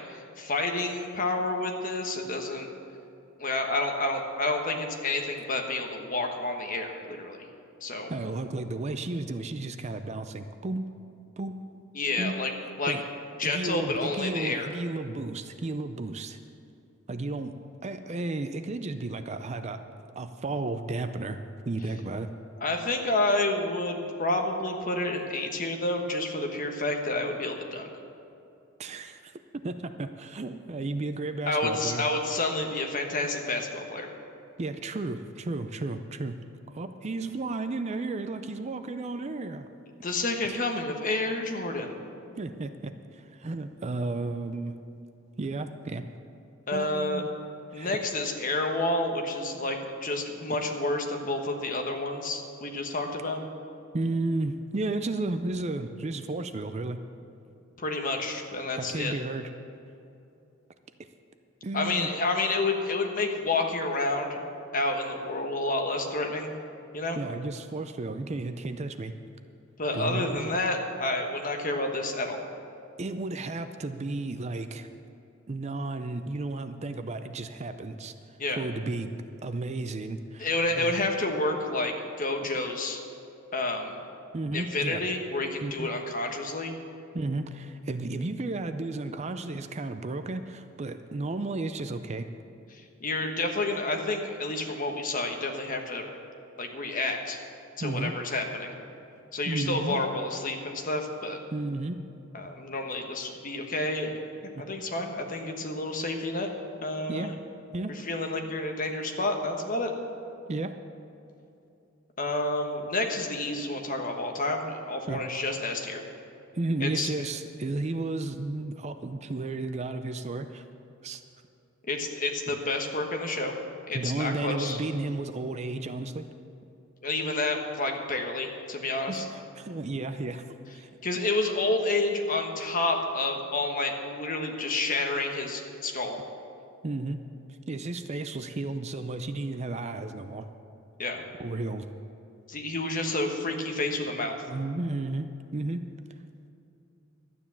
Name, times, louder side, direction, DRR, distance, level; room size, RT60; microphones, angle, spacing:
voice 1, 0.0-2.7 3.4-7.5 7.8-8.1 11.9-12.5 12.8-13.0 13.4-14.7 22.6-27.9 31.4-34.1 40.0-42.0 46.7-47.2 47.7-53.4 57.8-59.1 61.7-64.4 64.7-66.5 66.9-67.2 69.8-72.5 78.4-78.6 80.4-83.0 83.5-84.0 84.5-86.7 92.7-96.1 96.6-97.4 97.8-98.8 99.3-101.4 102.3-104.2 104.6-106.5 106.8-107.3 108.0-109.9 112.2-116.0 116.8-117.1 121.9-123.5 123.9-124.8 127.0-129.2 131.0-136.2 141.0-141.2 142.5-144.4, left 2 dB, 40° left, 3 dB, 1.3 m, -29 dB
voice 2, 8.1-10.9 11.4-11.6 12.2-12.4 12.9-13.0 13.4-16.4 17.1-19.8 20.2-21.4 21.7-22.3 28.8-32.0 34.6-36.4 36.7-39.7 40.5-40.6 42.4-44.8 45.4-46.0 46.7-47.3 47.7-48.0 53.9-57.0 58.8-59.5 61.6-62.1 67.2-69.1 69.9-70.6 73.0-74.9 75.5-78.1 78.6-79.1 79.4-80.5 80.8-80.9 82.5-82.6 84.3-85.0 85.6-85.9 87.1-92.3 97.8-98.1 99.4-100.0 101.5-102.0 104.6-104.7 107.1-107.4 107.7-108.0 110.5-110.7 115.1-115.2 116.5-120.7 121.0-121.2 123.9-126.3 129.1-130.5 130.7-130.9 136.8-137.2 137.7-140.5 141.4-141.9 144.5-145.8, right 2 dB, 30° right, 9 dB, 0.4 m, -33 dB
12.0 x 9.6 x 7.1 m, 2.7 s
head